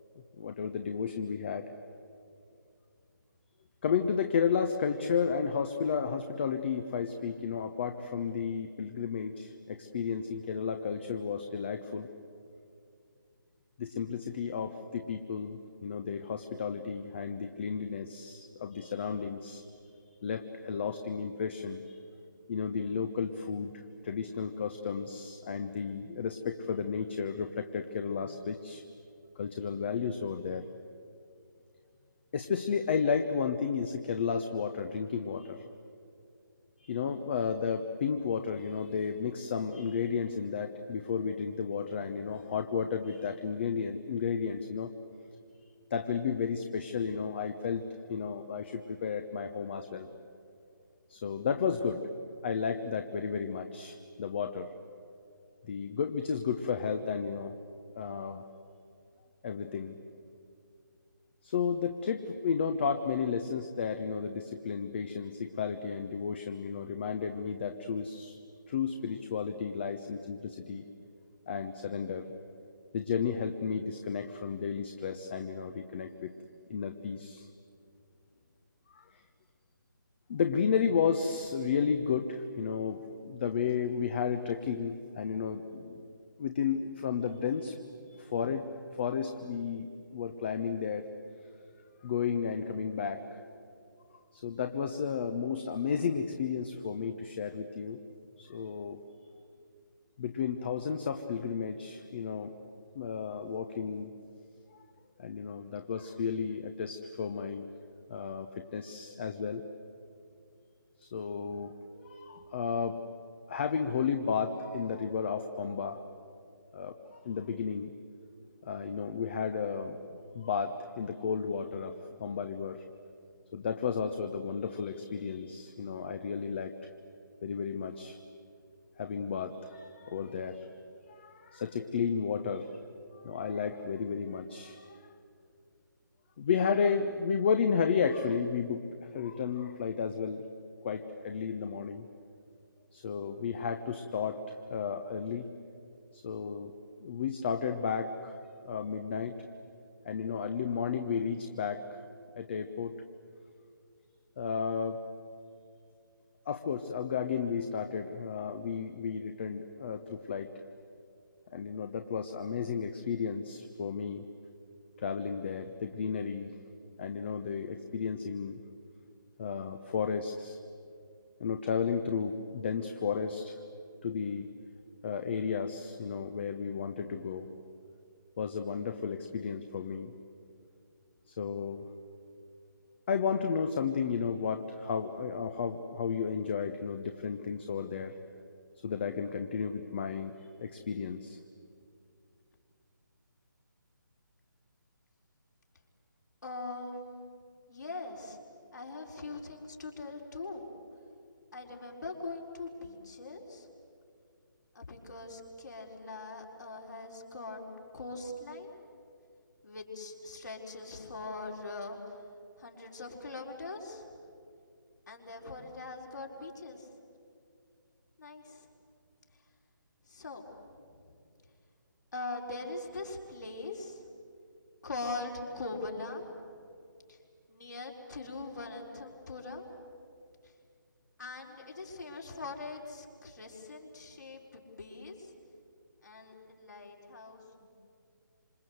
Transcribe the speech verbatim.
whatever the devotion we had. Coming to the Kerala's culture and hospital hospitality, if I speak, you know, apart from the pilgrimage, experiencing Kerala culture was delightful. The simplicity of the people, you know, their hospitality and the cleanliness of the surroundings left a lasting impression. You know, the local food, traditional customs, and the respect for the nature reflected Kerala's rich cultural values over there. Especially, I liked one thing is the Kerala's water, drinking water. You know, uh, the pink water, you know, they mix some ingredients in that before we drink the water, and you know, hot water with that ingredient ingredients, you know, that will be very special. You know, I felt, you know, I should prepare at my home as well. So that was good. I liked that very very much. The water, the good, which is good for health, and you know, uh, everything. So the trip, you know, taught many lessons there. You know, the discipline, patience, equality, and devotion. You know, reminded me that true true spirituality lies in simplicity and surrender. The journey helped me disconnect from daily stress and you know reconnect with inner peace. The greenery was really good. You know, the way we had it trekking, and you know, within from the dense forest, forest we were climbing there, going and coming back. So that was a most amazing experience for me to share with you. So between thousands of pilgrimage, you know, uh, walking, and you know that was really a test for my uh, fitness as well. So uh, having holy bath in the river of Pamba uh, in the beginning, uh, you know, we had a bath in the cold water of Pamba River. So that was also the wonderful experience. You know, I really liked very very much having bath over there. Such a clean water. You know, I liked very very much. We had a we were in hurry actually. We booked a return flight as well quite early in the morning. So we had to start uh, early. So we started back uh, midnight, and you know early morning we reached back at airport. Uh, of course, ag- again we started. Uh, we we returned uh, through flight, and you know that was amazing experience for me traveling there. The greenery, and you know the experiencing uh, forests. You know, traveling through dense forest to the uh, areas you know where we wanted to go was a wonderful experience for me. So I want to know something, you know, what, how, uh, how, how you enjoyed, you know, different things over there, so that I can continue with my experience. Uh, yes, I have few things to tell too. I remember going to beaches uh, because Kerala uh, has got coastline which stretches for uh, hundreds of kilometers, and therefore it has got beaches. Nice. So, uh, there is this place called Kovala near Thiruvananthapuram, and it is famous for its crescent shaped base and lighthouse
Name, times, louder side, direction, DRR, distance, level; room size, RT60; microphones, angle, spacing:
voice 1, 0.4-1.7 3.8-12.1 13.8-19.6 20.2-22.0 22.5-28.8 29.4-30.7 32.3-35.6 36.8-44.9 45.9-47.8 48.1-50.1 51.1-52.0 52.4-54.7 55.6-57.6 58.0-58.4 59.4-60.0 61.4-68.4 68.7-70.9 71.5-72.3 72.9-76.3 76.7-77.5 78.9-79.1 80.3-86.1 86.4-87.8 88.1-91.1 92.0-93.2 94.3-98.0 98.4-99.0 100.2-102.5 102.9-104.1 104.7-104.9 105.2-107.7 108.1-109.6 111.0-113.0 113.5-116.0 116.7-117.9 118.6-120.0 120.3-122.8 123.5-126.7 127.4-128.2 129.0-132.7 133.1-135.0 136.4-140.4 140.8-142.0 142.9-145.5 146.1-146.7 147.0-149.4 150.0-152.0 152.4-152.9 154.4-155.0 156.5-160.5 161.5-164.3 165.0-166.5 167.0-168.6 169.4-170.6 171.4-173.6 174.0-174.5 175.0-177.5 178.4-180.1 181.3-181.8 183.1-188.1 188.8-191.4, left 6 dB, 30° left, 8 dB, 1.1 m, -33 dB
voice 2, 196.4-197.3 197.7-198.4 198.7-200.7 201.5-203.7 204.7-207.6 207.9-208.7 209.6-212.2 212.6-214.1 215.1-216.9 218.2-218.7 220.1-220.5 221.0-221.1 222.1-224.0 224.8-226.3 227.1-227.2 227.5-229.7 230.4-230.5 231.2-235.3 236.0-237.7, left 3 dB, 60° left, 0 dB, 4.4 m, -41 dB
27.0 x 27.0 x 8.0 m, 2.4 s
figure-of-eight pair, 150°, 11 cm